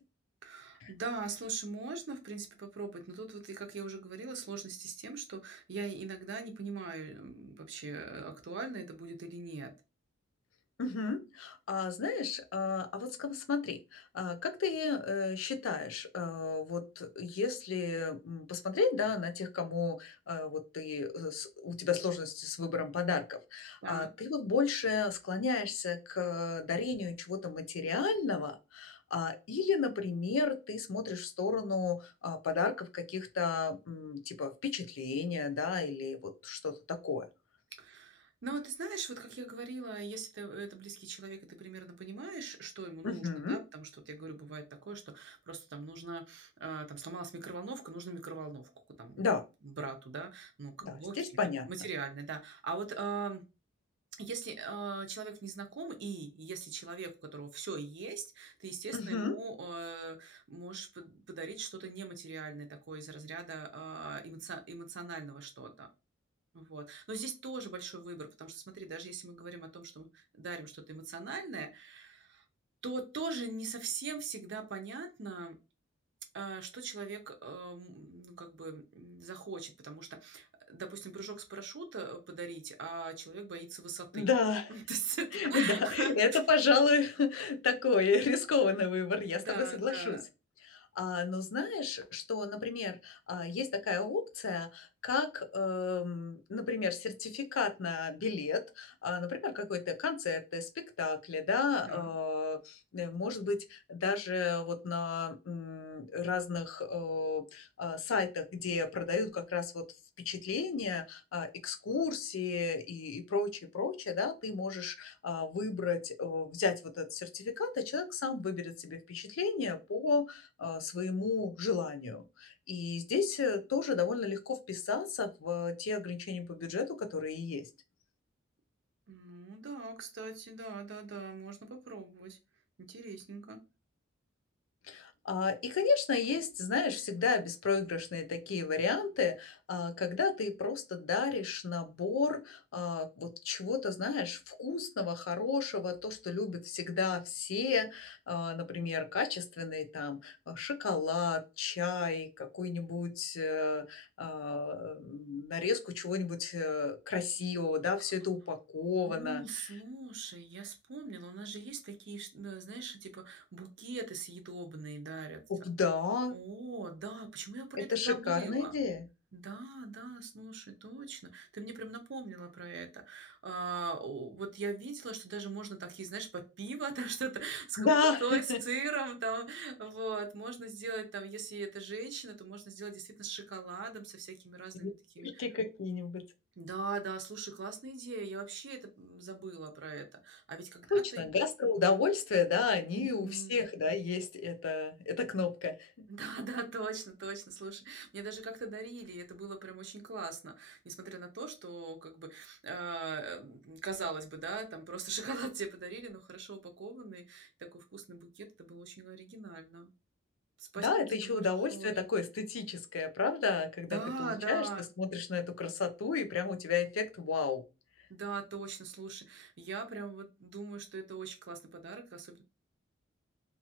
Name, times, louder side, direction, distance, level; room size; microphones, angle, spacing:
voice 1, 0.4-9.7 23.8-24.1 37.8-48.6 49.0-49.2 49.6-51.2 51.7-53.4 54.2-65.9 66.5-72.4 72.8-75.5 76.3-84.2 84.7-86.1 89.3-90.2 101.8-102.1 129.1-132.4 132.9-133.6 159.1-165.4 166.3-168.7 169.3-177.9 178.2-185.4 186.6-191.3 192.9-193.5 196.1-209.9 210.6-212.0 213.8-214.9 218.1-222.4, right 4 dB, 65° right, 0.5 m, -41 dB
voice 2, 10.8-37.3 43.0-43.6 49.2-49.4 50.8-51.7 58.9-59.4 84.1-84.7 85.3-90.2 90.6-109.9 110.2-127.6 134.9-159.7 165.5-166.4 167.8-169.1 177.8-178.6 184.8-184.9 185.2-186.2 190.9-196.1 210.8-214.7 215.0-217.6, left 5 dB, 90° left, 0.5 m, -33 dB
2.6 x 2.5 x 2.8 m
head